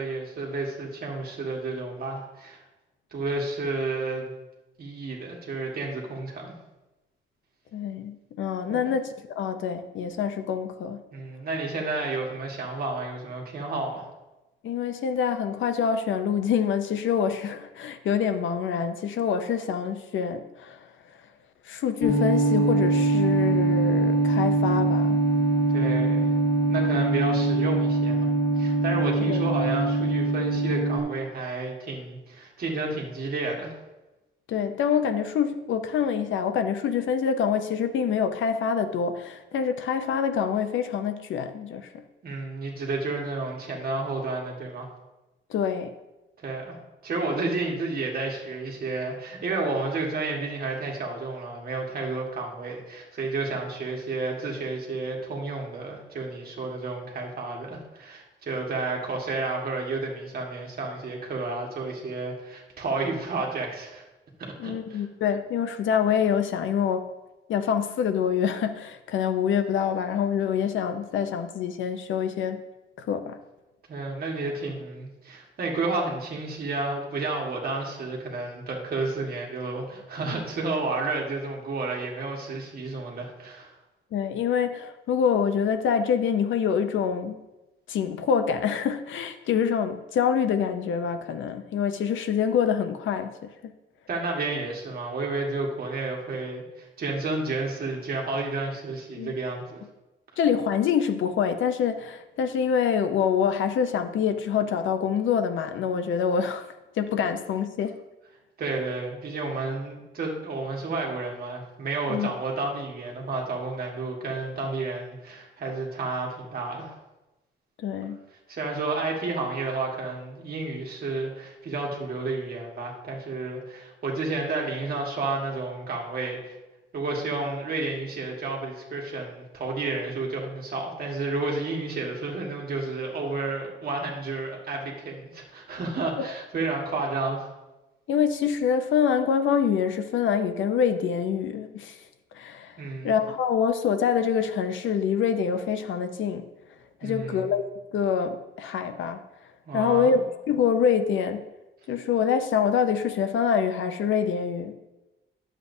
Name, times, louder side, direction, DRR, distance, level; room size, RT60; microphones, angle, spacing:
voice 1, 0.0-2.6 3.1-4.3 4.8-6.5 8.7-8.9 11.1-14.0 25.7-26.3 26.7-33.8 42.2-44.9 46.4-64.0 64.4-65.0 73.9-83.7 94.1-99.8 108.6-116.9 118.5-126.5 126.9-137.5 142.8-143.1 147.0-147.4 149.6-150.2, right 3 dB, 50° right, -1 dB, 1.6 m, -31 dB
voice 2, 7.7-11.0 14.6-20.9 21.6-25.2 29.3-29.4 34.5-42.0 45.5-45.9 64.6-67.1 67.5-72.7 73.0-73.4 84.1-87.4 87.9-93.3 93.6-93.7 99.2-99.4 100.4-106.7 107.0-108.0 112.1-112.3 117.8-118.2 136.2-136.3 138.1-142.0 142.3-142.8 143.0-146.5 147.0-147.7 147.9-149.2 149.7-151.4 151.9-154.7, left 7 dB, 90° left, 9 dB, 0.6 m, -26 dB
sound 1, 22.0-31.0, right 2 dB, 15° left, 1.1 m, -23 dB
11.0 x 7.4 x 2.7 m, 1.0 s
wide cardioid pair, 145°, 19 cm